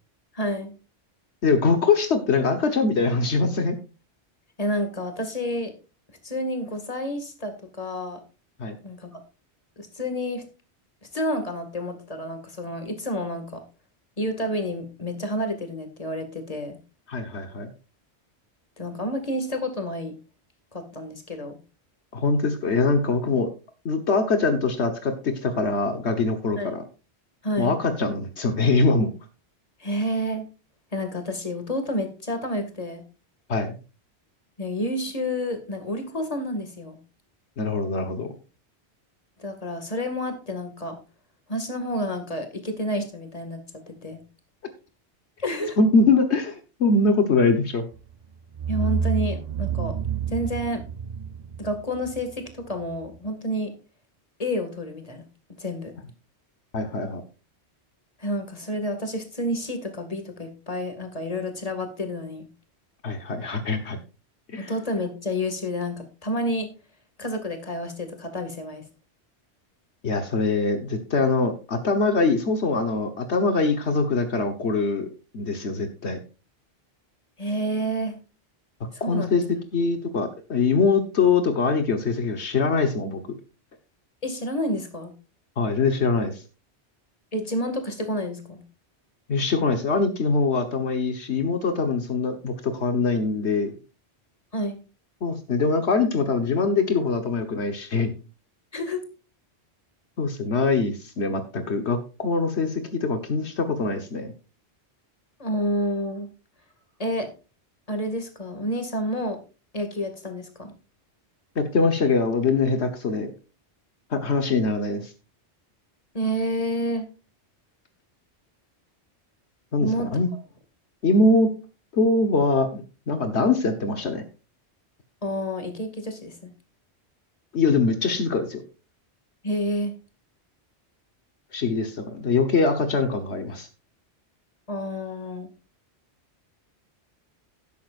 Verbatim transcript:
はい。でも、ごこ下ってなんか赤ちゃんみたいな話しません？え、なんか私、普通にごさい下とか、はい。なんか、普通に、普通なのかなって思ってたら、なんかその、いつもなんか、言うたびにめっちゃ離れてるねって言われてて、はいはいはい。で、なんかあんま気にしたことないかったんですけど、本当ですか？いや、なんか僕もずっと赤ちゃんとして扱ってきたから、ガキの頃はい。から。もうはい。赤ちゃんなんですよね、今も。へえ。え、なんか私、弟めっちゃ頭良くて、はい。ね、優秀、なんかお利口さんなんですよ。なるほど、なるほど。だから、それもあってなんか、私の方がなんか、イケてない人みたいになっちゃってて。そんな、そんなことないでしょ。いや、本当になんか、全然、学校の成績とかも、本当に A を取るみたいな。全部。はいはいはい。えなんか、それで私普通に C とか B とかいっぱい、なんかいろいろ散らばってるのに、はいはいはいはい。弟めっちゃ優秀で、なんか、たまに家族で会話してると肩身狭いです。いや、それ、絶対あの、頭がいい、そもそもあの、頭がいい家族だから起こるんですよ、絶対。へえ、学そう校の成なんですね。績とか、妹とか兄貴の成績を知らないですもん、僕。え、知らないんですか？はい、全然知らないです。え、自慢とかしてこないんですか？えしてこないですね。兄貴の方が頭いいし、妹は多分そんな僕と変わんないんで、はい。そうですね。でもなんか兄貴も多分自慢できるほど頭良くないし、そうですね。ないですね、全く。学校の成績とか気にしたことないですね。あー、え、あれですか？お兄さんも野球やってたんですか？やってましたけど、全然下手くそで、は話にならないです。ええなんですかね。妹兄は？妹は、なんかダンスやってましたね。ああー、イケイケ女子ですね。いや、でもめっちゃ静かですよ。へえ、不思議です。だから、で余計赤ちゃん感があります。ああ、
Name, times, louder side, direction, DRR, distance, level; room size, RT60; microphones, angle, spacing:
voice 1, 0.3-0.7 4.6-5.7 6.2-8.2 8.8-9.2 9.8-10.5 11.1-13.6 14.2-16.8 18.8-20.1 20.7-21.6 26.6-26.8 27.4-27.8 29.8-30.5 30.9-33.0 34.6-37.0 39.4-41.0 41.5-44.2 45.4-45.8 48.7-49.9 50.3-50.8 51.6-53.7 54.4-55.2 55.6-55.9 58.2-62.5 64.6-66.7 67.2-68.8 77.4-78.2 78.9-79.4 84.2-85.1 87.3-88.6 94.5-94.8 98.7-99.0 105.4-106.3 107.0-107.3 107.9-109.4 109.7-110.7 116.1-117.1 119.8-120.1 125.2-126.5 129.4-129.9 134.7-135.5, equal, 35° left, 6 dB, 2.2 m, -29 dB
voice 2, 1.4-3.8 8.6-8.8 17.1-17.7 22.1-23.5 23.8-26.8 27.6-29.1 33.5-33.8 37.6-38.3 45.8-47.9 56.7-57.2 63.0-64.0 64.5-64.7 70.0-76.2 79.1-79.4 79.7-83.2 85.6-86.4 89.3-93.7 95.2-98.1 100.2-104.3 111.6-113.3 114.1-115.1 119.7-120.3 121.0-121.5 121.9-124.2 127.5-128.6 131.5-133.7, left 3 dB, 75° left, 7 dB, 1.5 m, -23 dB
sound 1, 47.9-48.1 48.5-53.2, right 6 dB, 50° right, 0.6 m, -29 dB
13.0 x 10.5 x 2.5 m, 0.33 s
omnidirectional pair, 1.1 m